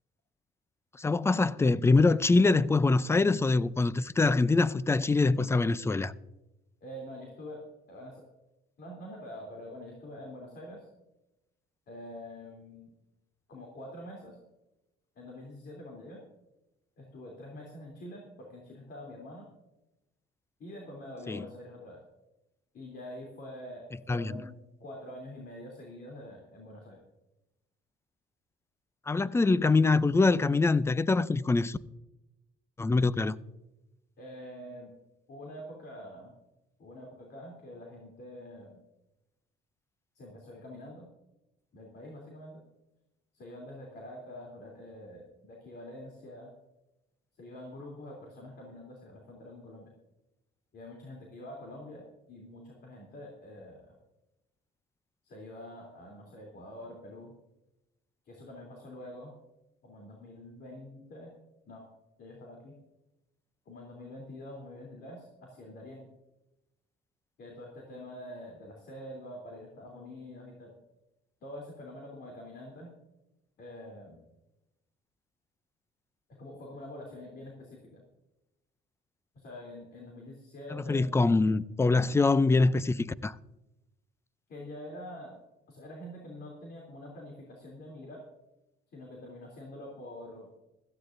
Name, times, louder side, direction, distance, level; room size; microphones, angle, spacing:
voice 1, 1.0-6.1 21.3-21.4 24.1-24.4 29.1-31.8 32.8-33.3 80.7-83.4, left 3 dB, 15° left, 0.4 m, -24 dB
voice 2, 6.8-8.2 8.8-10.9 11.9-12.9 13.5-14.4 15.2-16.2 17.0-19.5 20.6-22.0 22.7-27.0 34.2-35.0 35.3-36.4 36.8-38.8 40.1-41.1 41.7-42.6 43.3-46.5 47.4-49.9 50.7-53.9 55.2-57.4 58.2-59.3 59.8-61.3 61.7-61.9 62.2-62.8 63.6-66.1 67.4-70.8 71.4-72.9 73.6-74.2 76.4-78.0 79.3-81.1 84.5-85.4 85.7-88.2 88.9-90.5, left 1 dB, 55° left, 3.2 m, -46 dB
16.5 x 14.0 x 2.6 m
cardioid pair, 115°, 20 cm